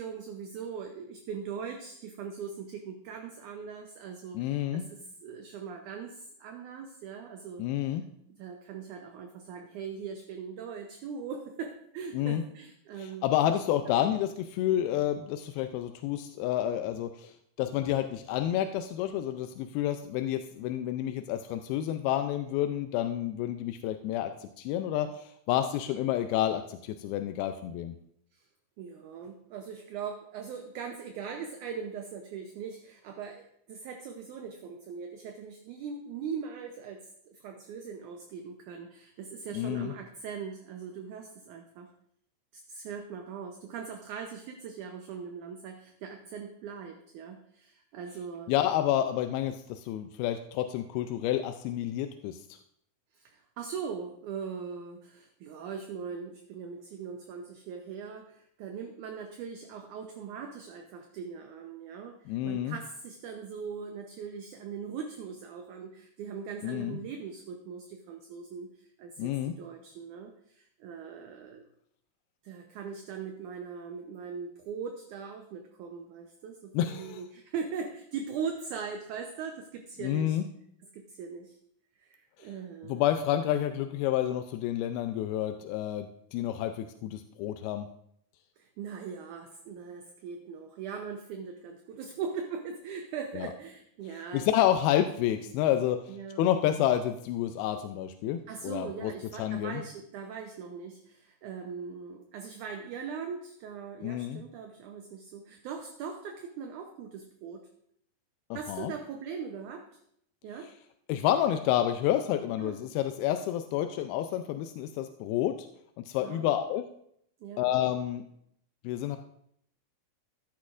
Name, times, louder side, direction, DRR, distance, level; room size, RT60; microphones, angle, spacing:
voice 1, 0.0-7.9 8.3-13.3 28.3-28.4 28.8-41.9 42.7-48.6 53.1-71.7 72.4-80.4 80.9-81.6 82.0-83.0 88.6-94.5 96.1-96.4 98.5-107.7 108.5-109.9 110.4-110.7 112.6-112.8 116.2-116.5 117.4-117.7, right 6 dB, 75° right, 4 dB, 1.8 m, -40 dB
voice 2, 4.3-4.8 7.6-8.0 12.1-12.4 13.0-27.9 39.5-39.9 48.5-52.4 62.3-62.8 66.6-67.0 69.2-69.5 76.7-77.2 80.0-80.4 82.9-87.9 93.3-93.5 94.3-99.1 99.4-99.8 104.0-104.4 108.7-108.9 111.1-115.5 116.1-116.8 117.6-118.2 118.8-119.2, left 11 dB, 90° left, 7 dB, 2.5 m, -29 dB
14.0 x 10.5 x 2.5 m, 0.71 s
omnidirectional pair, 4.3 m